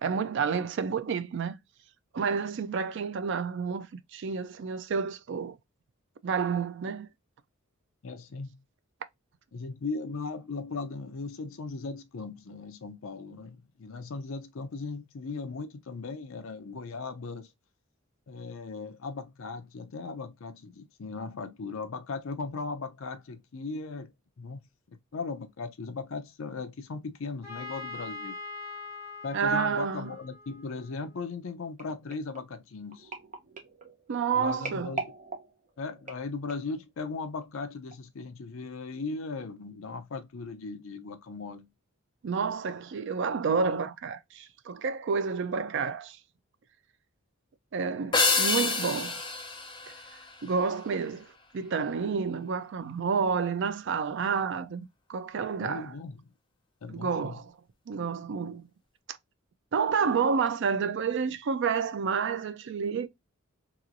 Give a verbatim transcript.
É muito, além de ser bonito, né? Mas assim, para quem tá na rua, uma frutinha assim, a seu dispor, vale muito, né? É assim. A gente ia lá, lá pro lado, eu sou de São José dos Campos, né, em São Paulo, né? E lá em São José dos Campos a gente via muito também, era goiabas, é, abacate, até abacate de, tinha uma fartura. O abacate, vai comprar um abacate aqui, é, nossa, é claro o abacate, os abacates aqui são pequenos, não é igual do Brasil. Vai fazer ah. uma guacamole aqui, por exemplo, a gente tem que comprar três abacatinhos. Nossa! Lá, é, aí do Brasil a gente pega um abacate desses que a gente vê aí, é, dá uma fartura de, de guacamole. Nossa, que eu adoro abacate. Qualquer coisa de abacate. É muito bom. Gosto mesmo. Vitamina, guacamole, na salada, qualquer lugar. É bom. É bom. Gosto, gosto muito. Então tá bom, Marcelo. Depois a gente conversa mais, eu te ligo.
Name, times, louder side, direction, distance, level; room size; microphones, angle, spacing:
voice 1, 0.0-1.6 2.1-5.6 6.2-7.1 29.3-30.1 34.1-35.0 42.2-46.2 47.7-49.2 50.4-56.0 56.9-57.5 57.9-58.7 59.7-63.1, right 5 dB, 55° right, 0.4 m, -30 dB
voice 2, 8.0-8.6 9.5-17.5 18.3-24.1 24.4-24.6 24.9-28.4 29.2-33.1 34.3-35.0 35.8-41.7 55.6-56.2 56.8-57.4, left 4 dB, 65° left, 0.5 m, -38 dB
Trumpet, 27.4-31.2, left 3 dB, 15° right, 1.5 m, -42 dB
sound 1, 31.8-36.8 37.4-37.6 37.9-38.0, right 3 dB, 35° right, 0.7 m, -42 dB
sound 2, 48.1-50.8, left 4 dB, 20° left, 0.5 m, -28 dB
3.0 x 2.9 x 2.5 m
head